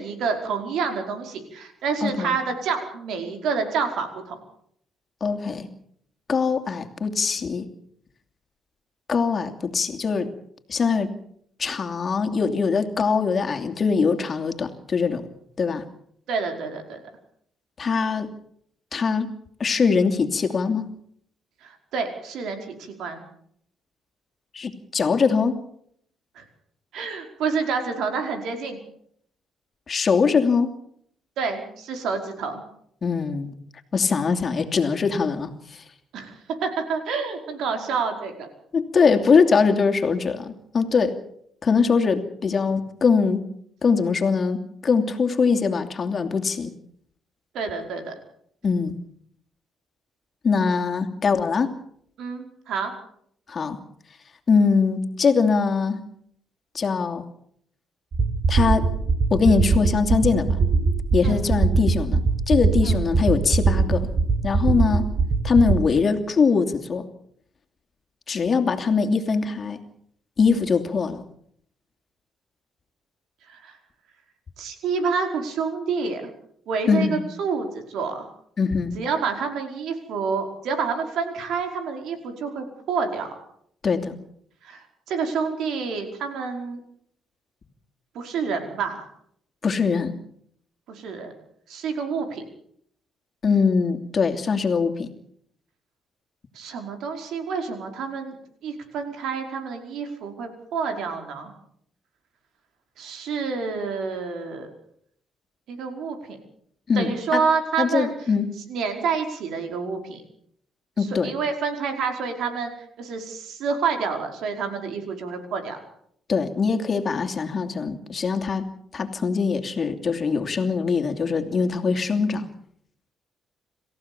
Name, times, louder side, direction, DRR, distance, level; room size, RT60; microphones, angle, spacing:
voice 1, 0.0-4.4 16.3-17.0 21.6-23.2 26.3-26.4 26.9-28.8 31.4-32.6 36.1-38.5 47.5-48.1 52.2-52.9 61.2-61.4 62.8-63.0 73.5-73.8 74.6-76.2 76.7-78.3 78.9-83.3 84.6-86.8 88.1-89.1 90.9-91.3 91.7-92.4 96.5-98.4 98.6-101.5 103.0-104.7 105.7-106.4 106.9-108.1 108.7-110.2 111.0-112.7 113.0-115.8, right 5 dB, 80° right, 5 dB, 5.0 m, -28 dB
voice 2, 2.0-2.4 5.2-5.7 6.3-7.6 9.1-10.3 10.7-11.1 11.6-15.3 15.6-15.8 17.8-18.3 18.9-19.3 19.6-20.9 24.5-25.6 29.9-30.7 33.0-33.5 33.9-35.8 38.7-41.2 41.6-43.4 43.8-46.7 48.6-49.0 50.4-51.7 53.5-53.8 54.5-56.0 56.7-57.2 58.5-58.9 59.3-60.6 61.1-62.2 62.5-64.1 64.4-65.1 65.4-67.1 68.3-69.8 70.4-71.2 76.9-77.2 78.6-79.0 83.8-84.1 89.6-90.2 93.4-95.1 106.9-107.4 107.8-108.5 111.0-111.3 116.3-118.6 118.9-122.5, left 5 dB, 40° left, 5 dB, 2.8 m, -22 dB
sound 1, 58.1-65.8, right 4 dB, 50° right, 5.0 m, -22 dB
27.0 x 15.5 x 7.1 m, 0.67 s
cardioid pair, 90°, 0 cm